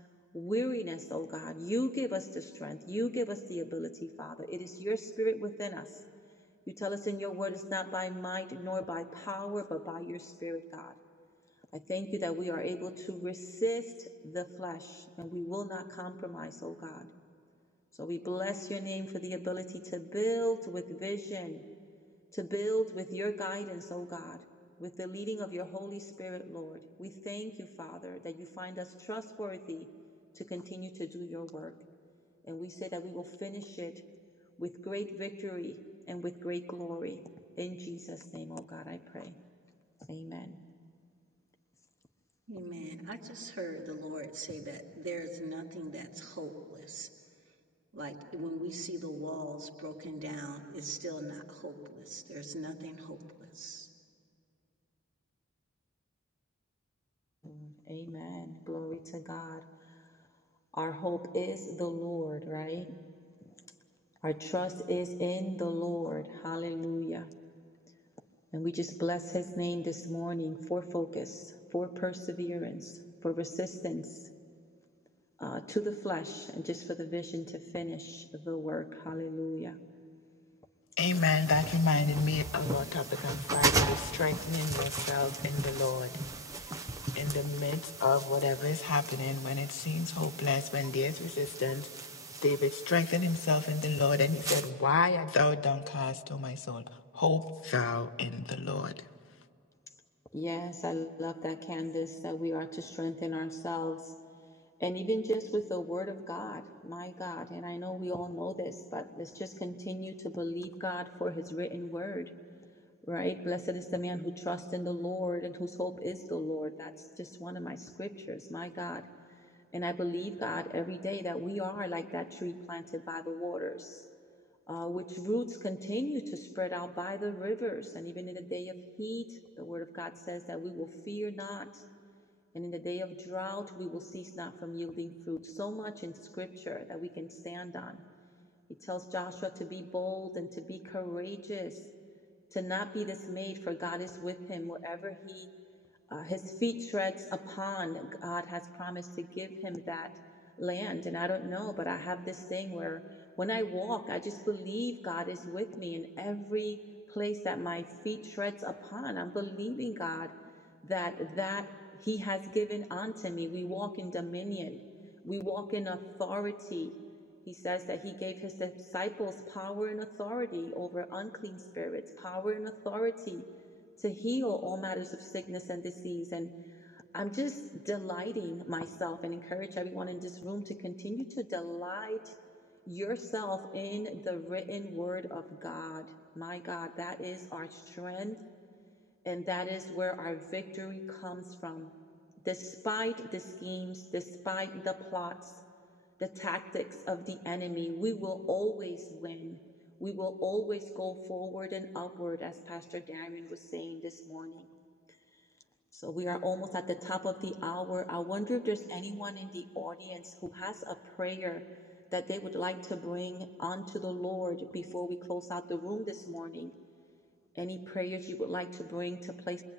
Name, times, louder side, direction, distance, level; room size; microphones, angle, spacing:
voice 1, 0.3-5.9 6.7-10.9 11.7-17.1 18.0-21.6 22.3-24.4 24.8-29.9 30.3-31.8 32.5-34.0 34.6-35.8 36.1-37.3 37.6-39.4 40.1-40.6 57.4-59.6 60.7-62.9 63.4-63.5 64.2-67.3 68.5-74.2 75.4-79.8 100.3-104.1 104.8-112.3 113.1-119.1 119.7-124.0 124.7-131.8 132.5-138.0 138.7-141.8 142.5-145.5 146.1-150.1 150.6-153.0 153.4-156.8 157.1-160.3 160.8-164.8 165.2-167.0 167.5-173.4 174.0-176.5 176.9-182.3 182.9-188.4 189.2-191.9 192.4-195.4 196.2-199.6 200.0-204.7 205.9-211.6 212.1-216.7 217.5-219.6, left 1 dB, 15° left, 1.1 m, -37 dB
voice 2, 42.5-47.1 47.9-53.9, right 1 dB, 65° right, 2.6 m, -41 dB
voice 3, 81.0-86.1 87.2-91.9 92.4-98.9, left 4 dB, 70° left, 0.8 m, -30 dB
sound 1, 81.0-94.7, right 3 dB, 15° right, 0.8 m, -37 dB
28.0 x 22.0 x 9.5 m
head